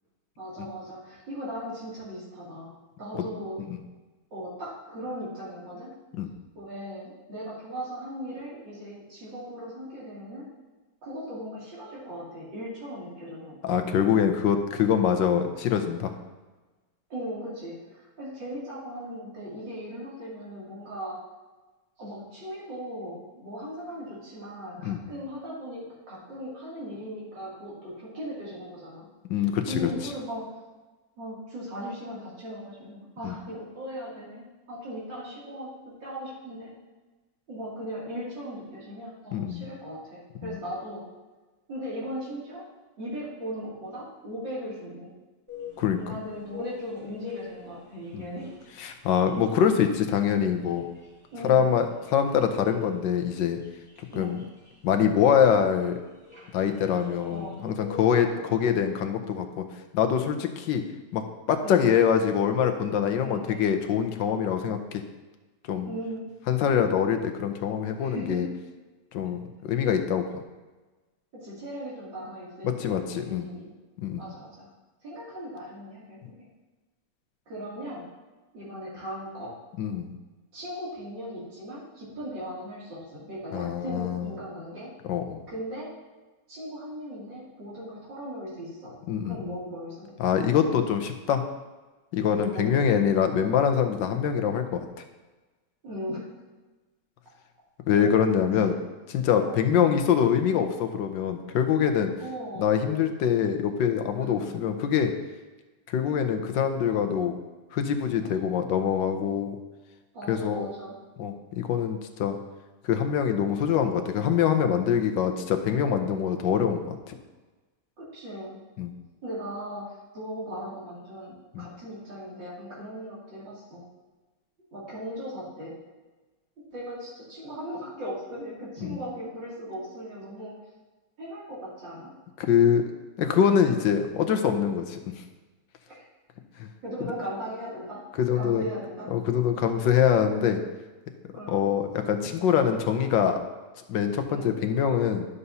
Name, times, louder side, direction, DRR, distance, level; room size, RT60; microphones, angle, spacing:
voice 1, 0.4-2.7 3.0-3.7 4.3-5.9 6.5-10.5 11.0-13.6 17.1-21.2 22.0-29.0 29.7-30.5 31.2-35.7 36.0-36.7 37.5-41.1 41.7-42.7 43.0-45.1 46.0-48.5 51.3-51.7 54.1-54.4 57.3-57.6 58.1-58.6 61.6-61.8 63.2-63.6 65.8-66.3 68.0-68.5 71.3-73.7 74.1-74.7 75.0-76.3 77.5-78.1 78.5-79.5 80.5-84.9 85.5-85.9 86.5-89.0 89.2-90.8 92.3-92.8 95.8-96.2 97.9-98.0 98.6-98.8 99.4-99.6 102.2-102.8 104.2-104.7 108.2-108.6 110.1-111.0 118.0-118.6 119.2-123.9 124.7-125.8 126.6-130.6 131.2-132.1 135.9-136.1 136.8-138.0 138.3-139.1 141.3-141.7 144.3-144.6, equal, 85° right, -7 dB, 3.3 m, -38 dB
voice 2, 13.6-16.1 24.8-25.1 29.3-29.9 33.2-33.3 39.3-39.7 40.4-40.6 45.8-46.0 48.1-48.3 48.8-50.9 51.4-53.6 54.2-54.4 54.8-55.9 56.5-59.6 59.9-60.8 61.1-61.2 61.5-65.0 65.7-65.9 66.5-68.5 69.1-70.2 72.8-73.5 74.0-74.2 79.8-80.2 83.5-84.4 85.1-85.5 89.1-89.5 90.2-91.4 92.1-94.9 97.9-98.8 99.1-102.1 102.6-105.1 105.9-107.4 107.7-109.6 110.3-110.7 111.2-112.4 112.8-117.1 118.8-118.9 121.5-121.7 128.8-129.0 132.4-132.8 133.2-135.0 136.6-136.7 138.2-138.6 139.1-140.6 141.5-143.4 143.9-145.3, left 8 dB, 85° left, 6 dB, 1.4 m, -24 dB
sound 1, 45.5-58.3, left 8 dB, 15° right, 2.0 m, -47 dB
11.0 x 6.7 x 2.7 m, 1.2 s
omnidirectional pair, 1.9 m